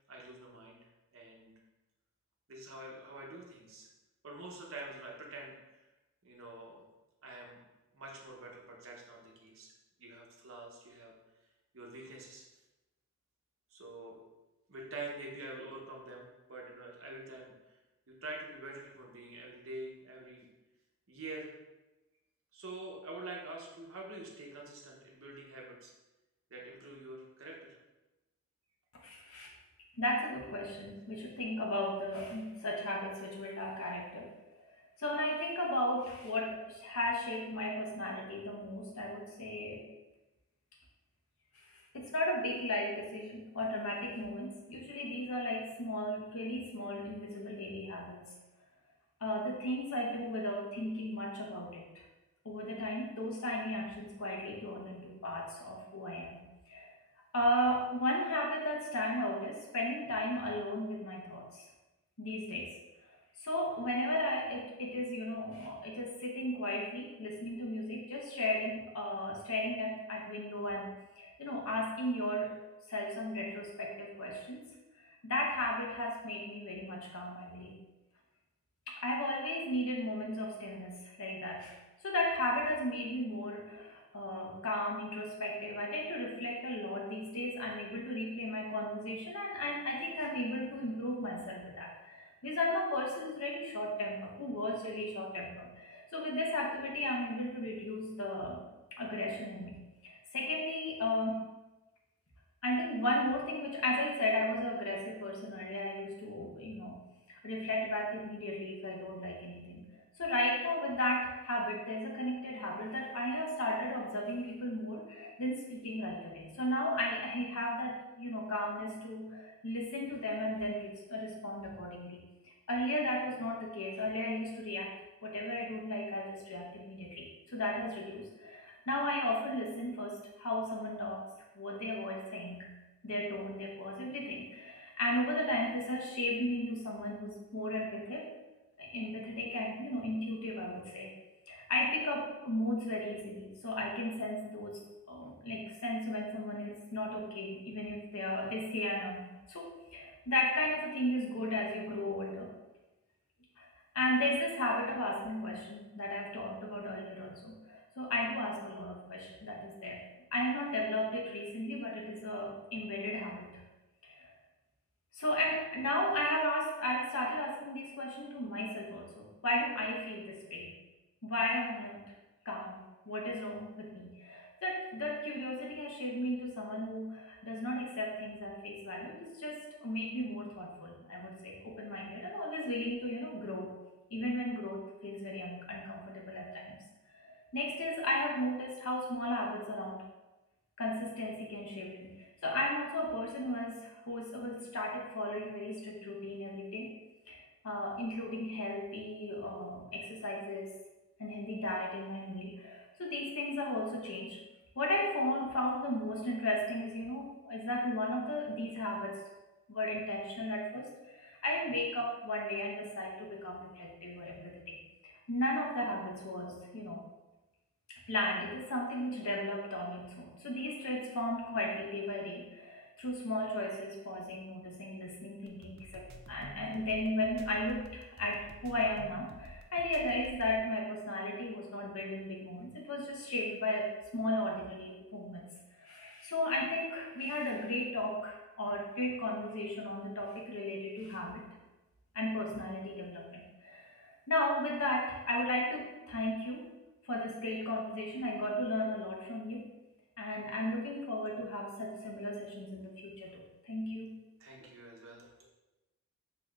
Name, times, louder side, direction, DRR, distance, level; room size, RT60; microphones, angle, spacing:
voice 1, 0.1-1.5 2.5-3.9 4.2-5.8 6.2-6.9 7.2-7.6 7.9-9.7 10.0-11.1 11.7-12.4 13.7-14.2 14.7-17.8 18.1-20.5 21.1-21.5 22.5-25.9 26.5-27.8 251.3-251.4 254.4-255.3, right 2 dB, 65° right, -1 dB, 0.8 m, -47 dB
voice 2, 29.0-29.5 30.0-34.6 35.0-39.8 41.6-48.3 49.2-51.8 52.4-56.9 57.3-61.6 62.2-62.7 63.4-72.5 72.9-74.6 75.0-77.8 78.9-98.6 98.9-99.8 100.0-101.4 102.6-109.8 110.2-122.2 122.7-124.9 125.2-131.3 131.5-132.7 133.0-138.3 138.8-141.1 141.5-144.8 145.1-152.5 153.6-153.7 153.9-160.0 160.3-163.6 164.0-164.3 165.1-170.7 171.2-172.0 172.4-183.7 184.1-186.8 187.1-190.0 190.8-196.9 197.3-200.7 201.2-204.4 204.8-209.2 209.7-214.8 215.0-217.0 217.9-241.5 242.1-246.7 247.0-249.7 250.2-254.1, left 1 dB, 75° left, -1 dB, 0.9 m, -35 dB
sound 1, 225.5-230.6, right 1 dB, 45° right, 0.3 m, -51 dB
6.2 x 2.9 x 2.4 m, 1.0 s
head